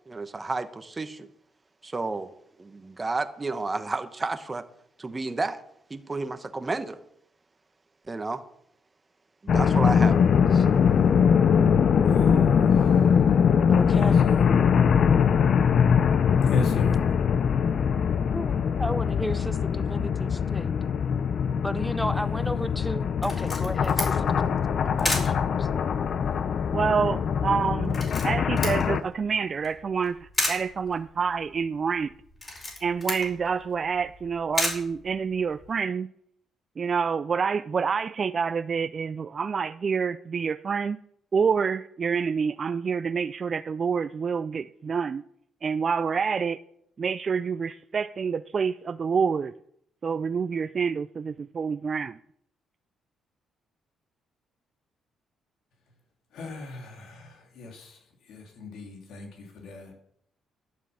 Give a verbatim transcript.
You know, it's a high position. So God, you know, allowed Joshua to be in that. He put him as a commander. You know, that's what I have. Okay. Yes, sir. I want to hear Sister Divinity's take. But, you know, I went over to... Okay, go ahead, Sister Divinity. Well, um, as he says, a commander, that's someone, that is someone high in rank. And when Joshua asks, you know, are you enemy or friend? You know, what I what I take out of it is I'm not here to be your friend or your enemy. I'm here to make sure that the Lord's will gets done. And while we're at it, make sure you're respecting the place of the Lord. So remove your sandals, so this is holy ground. Yes, yes, indeed. Thank you for that.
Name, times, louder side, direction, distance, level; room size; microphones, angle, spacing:
voice 1, 0.1-1.3 1.8-2.3 2.6-4.6 5.0-5.6 5.9-7.0 8.1-8.4 9.4-10.2 10.5-10.7, right 3 dB, 25° right, 1.0 m, -31 dB
sound 1, 9.5-29.0, left 7 dB, 55° left, 0.6 m, -22 dB
voice 2, 12.1-13.2 13.9-14.4 16.4-17.0 56.3-58.0 58.3-59.9, left 2 dB, 75° left, 3.0 m, -36 dB
voice 3, 13.7-14.2 18.3-20.7 21.6-25.7, equal, 5° left, 0.8 m, -34 dB
Camera, 23.2-35.7, left 2 dB, 30° left, 4.7 m, -35 dB
voice 4, 26.7-30.2 30.5-32.1 32.8-36.1 36.8-41.0 41.3-45.2 45.6-46.6 47.0-49.5 50.0-52.1, right 6 dB, 45° right, 0.3 m, -27 dB
11.5 x 7.3 x 5.6 m
cardioid pair, 90°, 0 cm